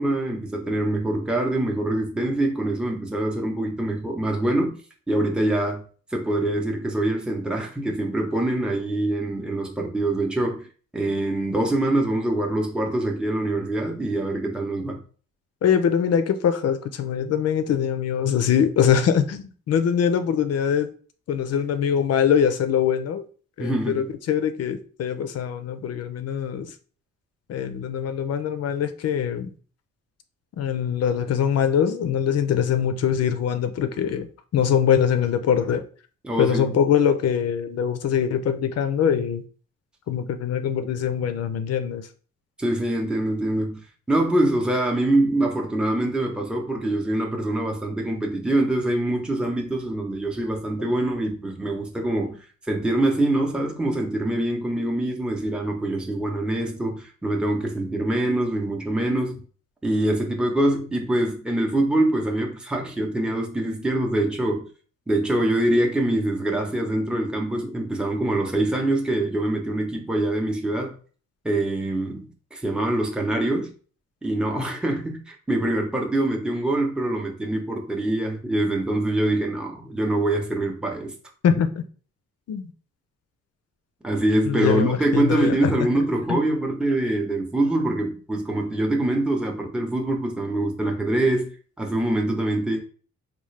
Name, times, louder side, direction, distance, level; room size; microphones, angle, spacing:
voice 1, 0.0-4.8 5.1-5.8 6.1-10.7 10.9-15.0 23.6-24.1 36.2-36.6 42.6-43.8 44.1-59.4 59.8-64.7 65.1-71.0 71.4-73.7 74.2-81.1 84.0-92.8, right 1 dB, 5° right, 0.8 m, -24 dB
voice 2, 15.6-20.9 21.3-23.2 23.6-26.7 27.5-29.5 30.6-35.8 36.4-39.4 40.1-42.1 81.4-81.8 82.5-82.7 84.5-85.9 86.3-86.4, left 8 dB, 55° left, 0.6 m, -23 dB
3.6 x 2.4 x 3.2 m
cardioid pair, 90°, 30 cm